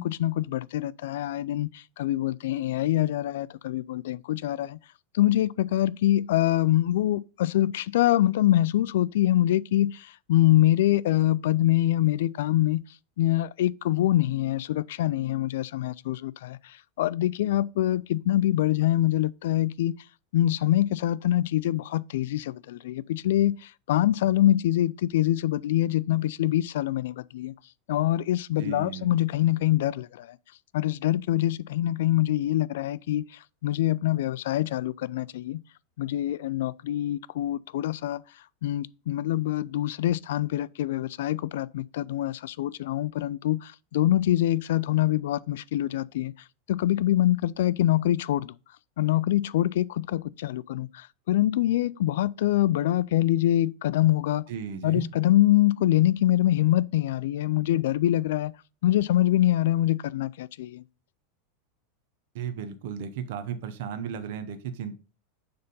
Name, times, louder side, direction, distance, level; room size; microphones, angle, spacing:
voice 1, 0.0-4.8 5.1-12.8 13.2-20.0 20.3-27.5 27.9-30.4 30.7-33.2 33.6-35.6 36.0-38.2 38.6-46.3 46.7-48.5 49.0-54.5 54.8-58.5 58.8-60.8, left 14 dB, 75° left, 0.3 m, -25 dB
voice 2, 28.6-29.1 54.5-55.1 62.3-65.0, right 7 dB, 65° right, 0.8 m, -35 dB
6.7 x 3.4 x 5.3 m
supercardioid pair, 155°, 0 cm